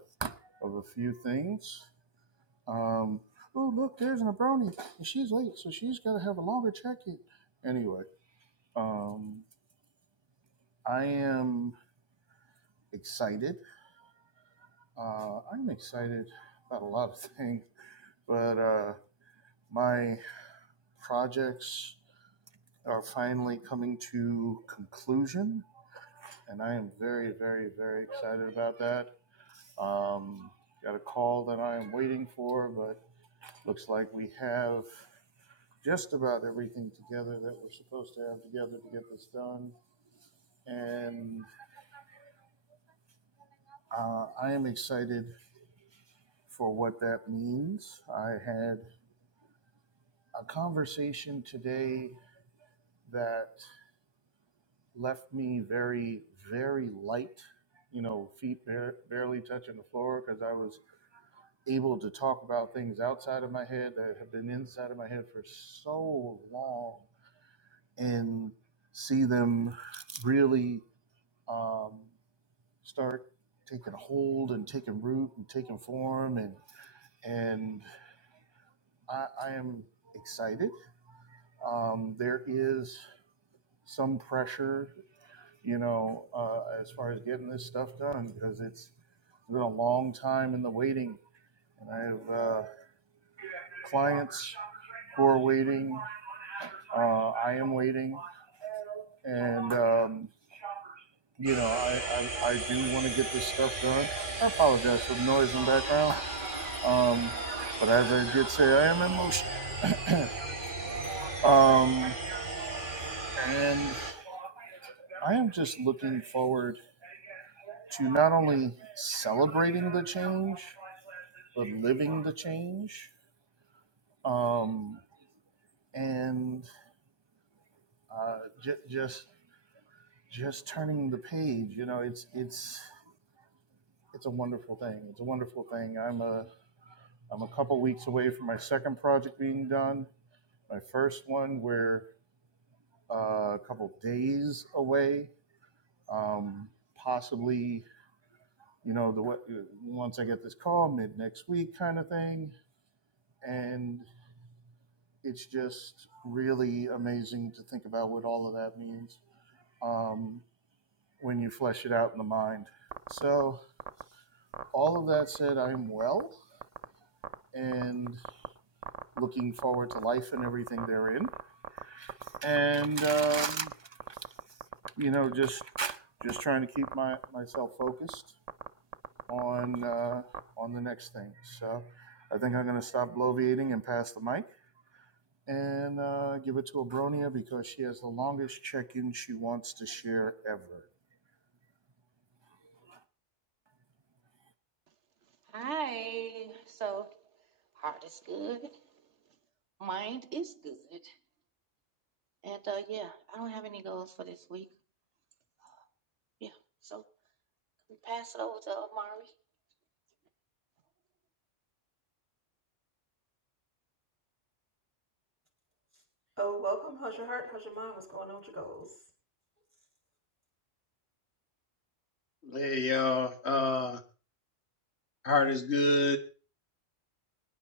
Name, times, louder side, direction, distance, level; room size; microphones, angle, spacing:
voice 1, 0.0-1.9 2.7-7.2 7.6-8.0 8.7-9.4 10.8-11.7 13.0-13.8 15.0-18.0 18.3-19.0 19.7-20.6 21.0-21.9 22.8-25.6 25.9-29.0 29.5-30.5 30.8-32.9 33.4-35.1 35.8-39.0 39.3-39.7 40.7-42.3 43.9-45.3 46.6-48.9 50.3-52.2 53.1-53.8 55.0-57.5 57.9-60.7 61.7-67.0 68.0-68.5 68.9-70.8 71.5-72.0 73.0-73.2 73.7-76.9 77.2-78.1 79.1-80.8 81.6-83.2 83.9-84.9 85.3-88.9 89.5-91.2 91.8-92.9 93.4-101.0 101.4-123.1 124.2-125.0 125.9-126.8 128.1-129.2 130.3-133.0 134.2-136.5 136.9-137.0 137.3-140.1 140.7-142.0 143.1-145.3 146.1-146.7 147.0-147.8 148.8-152.5 153.4-154.1 155.2-159.1 159.8-160.4 161.2-162.7 163.1-163.6 164.7-166.3 167.5-168.3 169.2-171.3 171.7-173.7 175.0-178.2 179.3-180.2 180.6-184.4 185.5-190.8 192.9-193.0, right 5 dB, 25° right, 0.7 m, -31 dB
sound 1, 101.5-114.1, right 2 dB, 40° right, 3.8 m, -36 dB
sound 2, 162.9-163.4 163.8-164.0 164.5-165.8 166.0-166.2 166.6-166.8 167.2-167.3 167.7-168.5 168.8-171.8 172.1-172.9 173.1-173.7 174.0-174.9 175.3-175.9 176.2-176.4 176.8-177.2 177.5-177.6 177.8-178.1 178.5-178.7 178.9-180.4, right 8 dB, 90° right, 1.3 m, -38 dB
voice 2, 195.5-197.2 197.8-198.8 199.8-201.2 202.4-204.7 205.6-205.8 206.4-206.6 206.8-207.0 208.0-209.3, right 7 dB, 70° right, 1.2 m, -39 dB
voice 3, 216.4-219.0, right 2 dB, 10° right, 6.6 m, -37 dB
voice 4, 222.4-224.0 225.2-226.2, left 2 dB, 60° left, 2.1 m, -27 dB
24.5 x 10.0 x 4.3 m
omnidirectional pair, 1.3 m